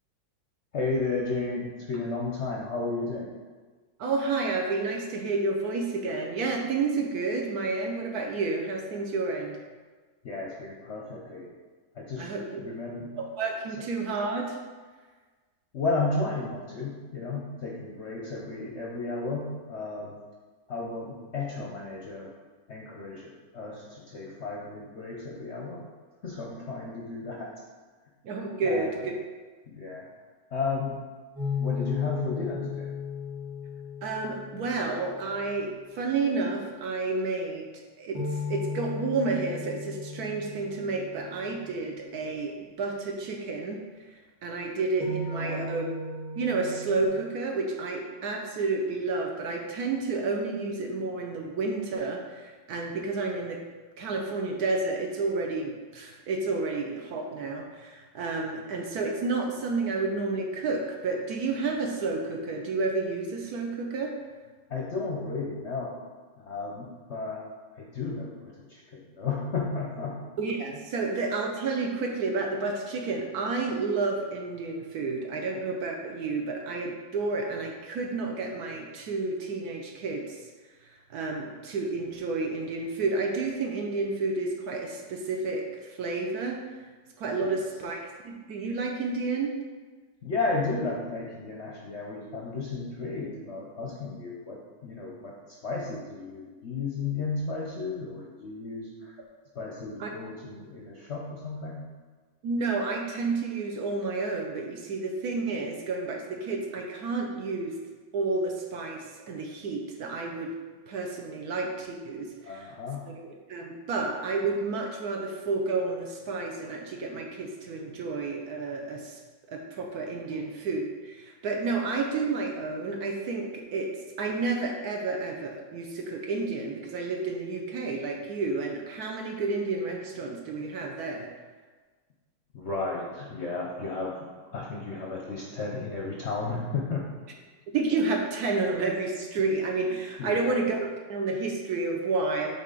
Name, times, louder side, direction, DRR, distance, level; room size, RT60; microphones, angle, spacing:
voice 1, 0.7-3.4 10.2-11.5 11.9-13.2 15.7-20.2 20.7-22.3 22.7-25.8 26.2-27.5 28.6-29.0 29.7-30.1 30.5-31.0 31.6-32.9 45.3-45.8 64.7-66.1 66.4-67.5 67.7-70.2 87.4-87.6 90.2-99.2 99.5-101.9 112.4-113.1 132.5-134.3 134.5-137.1 140.2-140.5, left 3 dB, 60° left, -2 dB, 0.7 m, -33 dB
voice 2, 4.0-9.6 12.2-12.6 13.2-14.6 28.2-29.1 34.0-37.7 38.0-43.8 44.4-45.8 46.4-53.6 54.0-64.1 70.4-80.4 81.1-86.6 87.2-89.5 100.0-100.1 102.4-107.7 108.1-110.5 110.9-112.3 113.1-119.2 119.5-123.9 124.2-131.2 137.7-142.5, right 3 dB, 65° right, 2 dB, 1.1 m, -30 dB
sound 1, 31.4-35.5 38.1-42.4 45.0-47.1, left 4 dB, 85° right, 2.5 m, -35 dB
8.2 x 3.5 x 3.8 m, 1.4 s
omnidirectional pair, 1.9 m